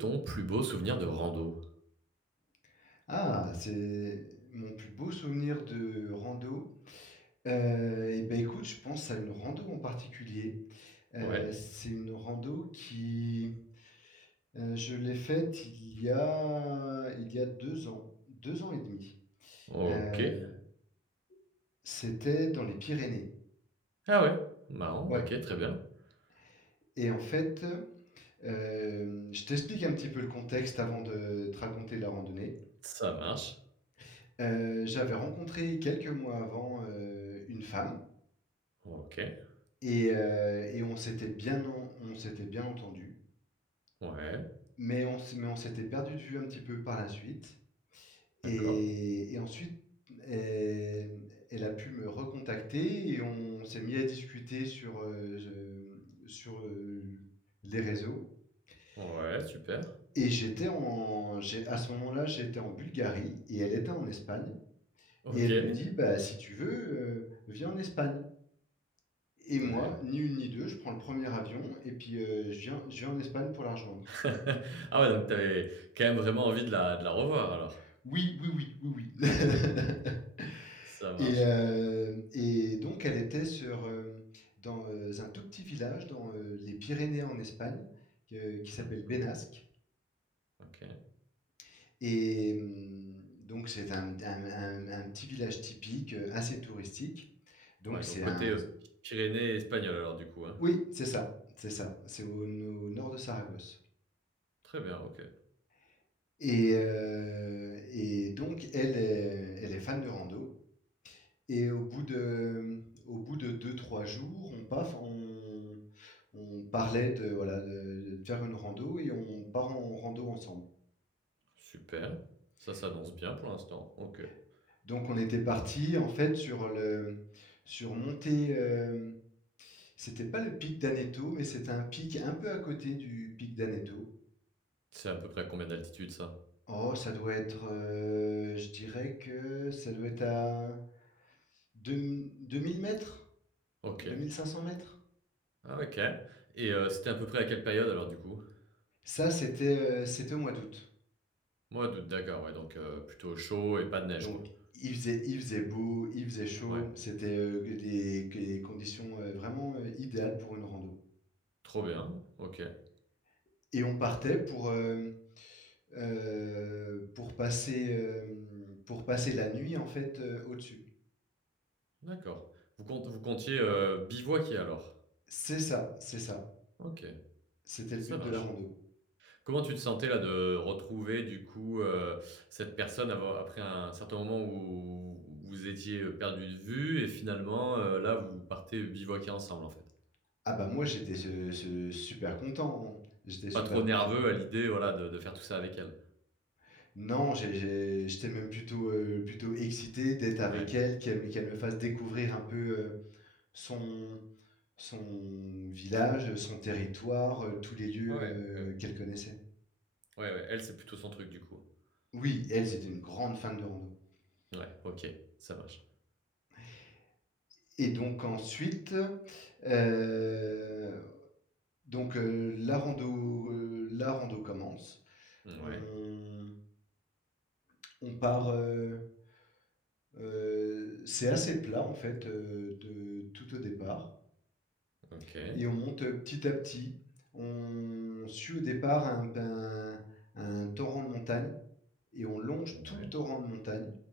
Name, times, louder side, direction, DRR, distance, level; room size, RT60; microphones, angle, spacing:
voice 1, 0.0-1.6 11.2-11.5 19.7-20.3 24.1-25.8 32.8-33.5 38.8-39.3 44.0-44.5 48.6-48.8 59.0-59.9 65.2-65.8 69.6-69.9 74.1-77.8 81.0-81.3 88.8-89.2 90.6-91.0 97.9-98.6 99.0-100.6 104.7-105.3 121.9-122.2 122.7-124.3 134.9-136.3 143.8-144.2 145.6-148.4 151.7-154.3 156.7-156.8 161.6-162.7 172.0-172.4 172.9-174.9 176.8-177.1 178.1-178.4 179.2-189.7 193.5-195.9 200.5-200.7 208.1-208.7 210.2-211.6 214.5-215.1 215.4-215.8 225.4-225.8 235.1-235.6 242.7-243.1, right 3 dB, 65° right, 7 dB, 0.5 m, -35 dB
voice 2, 2.8-13.5 13.8-14.3 14.5-18.0 18.3-19.1 19.4-20.5 21.8-23.2 25.1-25.2 26.4-26.6 27.0-27.8 28.2-32.5 34.0-38.0 39.8-43.1 44.8-47.5 47.9-49.7 50.1-57.2 57.6-58.2 58.9-59.2 60.2-64.6 65.3-68.2 69.4-74.0 78.0-87.9 88.3-89.4 91.6-97.1 97.5-98.6 100.6-101.2 101.6-103.8 106.4-110.5 111.0-112.8 113.0-120.6 122.6-122.8 124.2-124.3 124.8-129.1 129.6-134.0 136.7-140.8 141.7-143.2 144.0-144.9 149.0-150.8 154.2-154.3 154.7-160.9 163.7-165.1 165.4-170.8 175.3-176.4 177.7-178.7 190.4-193.0 193.2-193.8 196.6-202.9 203.5-204.2 204.8-209.3 212.1-213.9 216.5-216.9 217.8-221.3 221.9-226.5 228.0-229.0 230.1-234.0 235.2-236.9 237.3-240.0 240.3-241.6 242.1-243.9, equal, 45° left, 4 dB, 0.6 m, -36 dB
3.7 x 2.4 x 3.0 m, 0.63 s
head